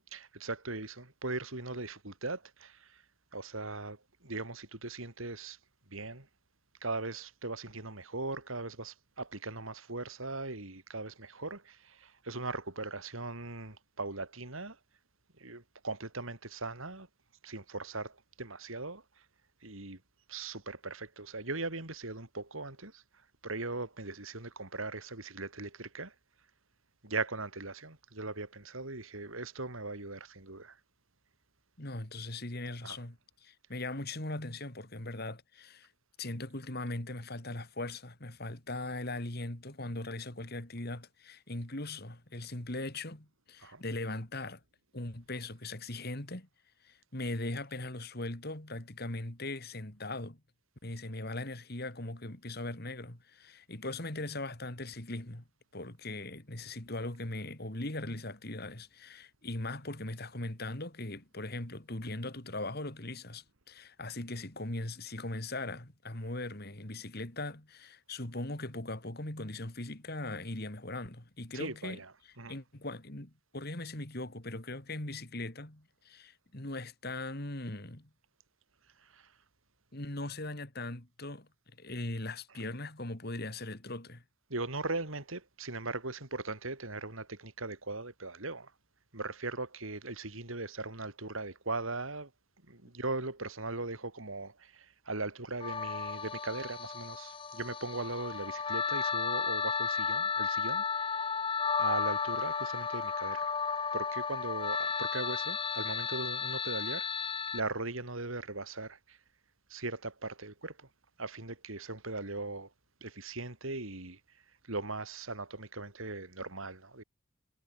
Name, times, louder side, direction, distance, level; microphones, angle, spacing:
voice 1, 0.1-3.0 3.3-5.6 5.9-6.3 6.8-14.8 15.4-17.1 17.4-19.2 19.6-20.0 20.3-23.0 23.4-26.1 27.0-30.8 32.8-33.0 43.6-43.8 71.5-72.1 72.4-72.6 79.0-79.3 84.5-88.7 89.1-92.3 92.7-101.3 101.8-103.5 103.9-109.2 109.7-110.9 111.2-112.7 113.0-114.2 114.7-117.0, right 3 dB, 75° right, 3.5 m, -39 dB
voice 2, 31.8-35.9 36.2-44.6 44.9-46.5 46.8-50.4 50.8-55.4 55.7-72.0 72.5-78.1 79.9-81.5 81.8-84.2, left 2 dB, 50° left, 3.0 m, -40 dB
sound 1, 95.6-107.6, left 5 dB, 25° left, 0.7 m, -33 dB
head